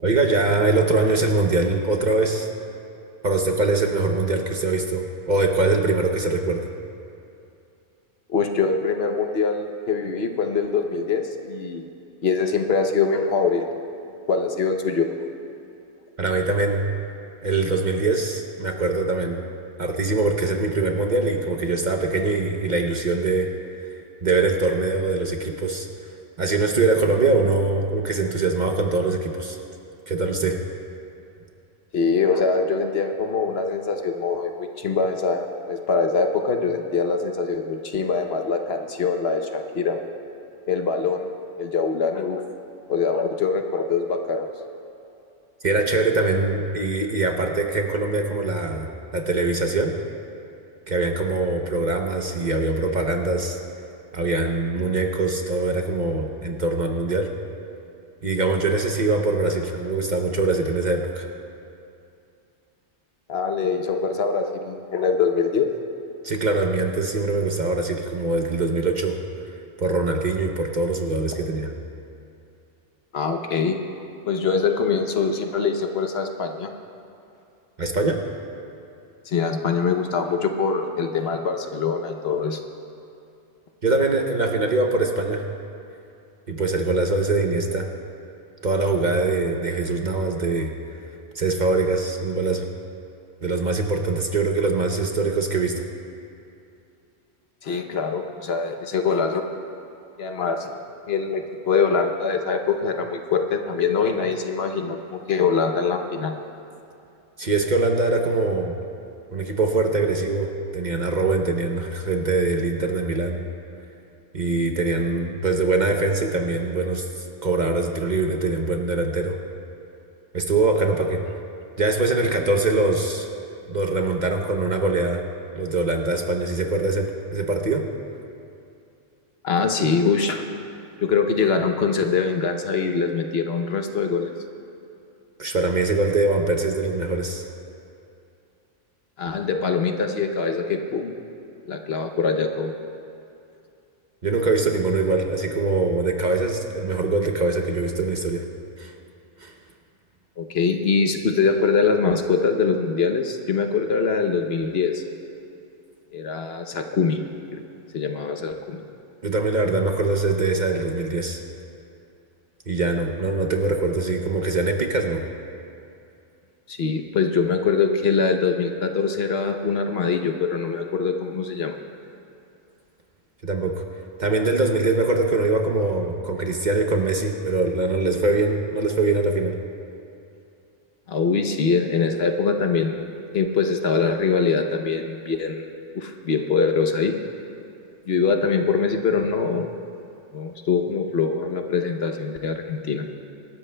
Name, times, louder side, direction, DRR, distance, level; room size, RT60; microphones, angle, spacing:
voice 1, 0.0-2.5 3.2-6.7 16.2-16.9 17.4-19.4 19.8-23.5 24.2-25.9 26.4-29.6 30.1-30.6 45.6-49.9 50.9-53.6 54.1-57.3 58.2-61.3 66.2-69.2 69.8-71.7 77.8-78.2 83.8-85.4 86.5-87.9 88.6-90.7 91.3-92.7 93.4-95.8 107.4-108.7 109.3-113.4 114.3-119.4 120.3-121.2 121.8-123.3 123.7-125.2 125.5-127.9 135.4-137.5 144.2-148.4 148.8-148.9 149.4-149.5 159.2-161.4 162.7-165.2 173.4-173.8 174.2-179.6, right 3 dB, 45° right, 3 dB, 0.8 m, -23 dB
voice 2, 8.3-11.8 12.2-13.7 14.3-15.1 31.9-40.0 40.7-41.3 41.6-42.4 42.9-44.5 63.3-65.7 73.1-73.8 74.3-76.7 79.3-82.6 97.6-99.4 100.2-100.7 101.1-106.3 129.4-130.4 131.0-134.3 139.2-141.1 141.7-142.7 150.4-155.0 156.1-157.2 157.5-157.6 157.9-158.8 166.7-171.8 181.1-183.1 183.3-185.6 185.9-187.2 188.1-189.7 190.3-193.0, left 5 dB, 60° left, 5 dB, 0.9 m, -23 dB
25.5 x 12.5 x 2.2 m, 2.6 s
omnidirectional pair, 1.2 m